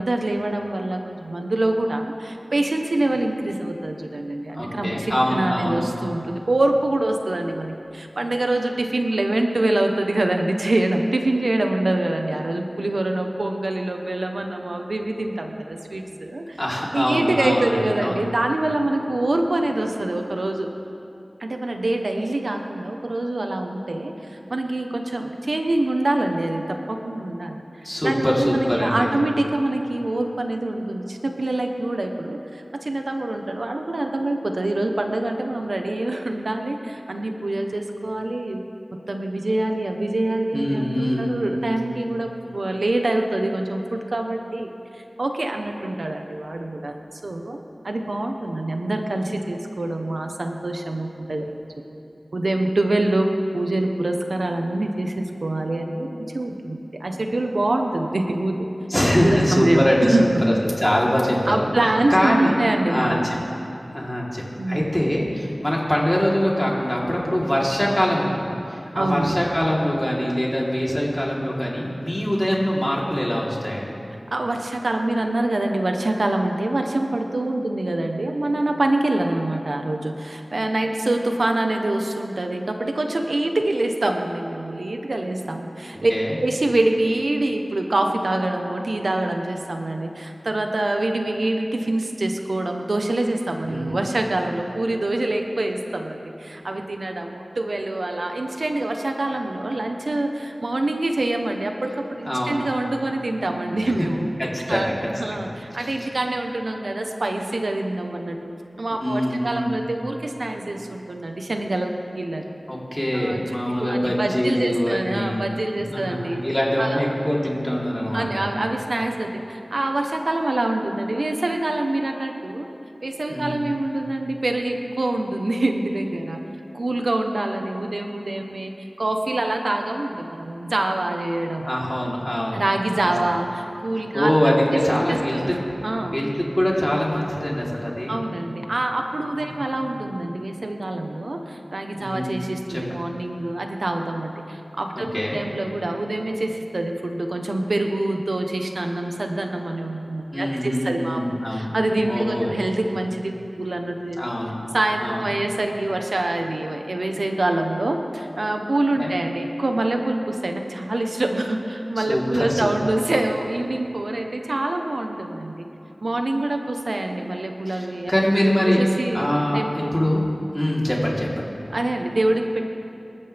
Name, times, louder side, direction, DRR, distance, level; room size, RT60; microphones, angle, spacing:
voice 1, 0.0-16.6 16.9-20.7 21.4-27.6 28.0-38.6 39.1-51.7 52.3-53.3 53.5-58.7 59.2-60.4 61.5-63.4 64.6-64.9 68.9-69.4 74.3-104.3 104.7-108.5 108.8-112.5 113.1-113.4 113.7-116.4 116.8-117.1 118.1-122.7 123.0-126.4 126.7-128.7 129.0-131.7 132.5-134.3 134.7-136.2 138.1-151.2 151.5-154.2 154.7-165.6 166.0-169.3 169.5-169.9 171.7-172.6, right 2 dB, 75° right, 3 dB, 1.2 m, -25 dB
voice 2, 4.5-5.8 16.6-18.2 27.8-29.1 40.5-41.4 58.9-60.2 60.8-61.7 62.1-62.6 62.9-63.4 63.9-74.0 86.1-86.4 93.7-94.0 102.2-102.6 104.0-104.1 104.4-104.9 105.3-105.5 105.8-105.9 109.0-109.8 112.7-115.5 115.9-118.5 123.3-123.7 131.6-132.6 134.1-135.5 136.1-138.2 139.3-139.8 142.0-142.4 142.7-142.8 144.9-145.4 150.3-151.8 152.1-152.5 154.2-154.5 155.0-155.3 159.0-159.1 162.0-162.7 167.7-168.8 169.1-170.2 170.5-171.5, equal, 20° left, -4 dB, 3.8 m, -23 dB
26.0 x 14.0 x 3.6 m, 2.8 s
wide cardioid pair, 45°, 0 cm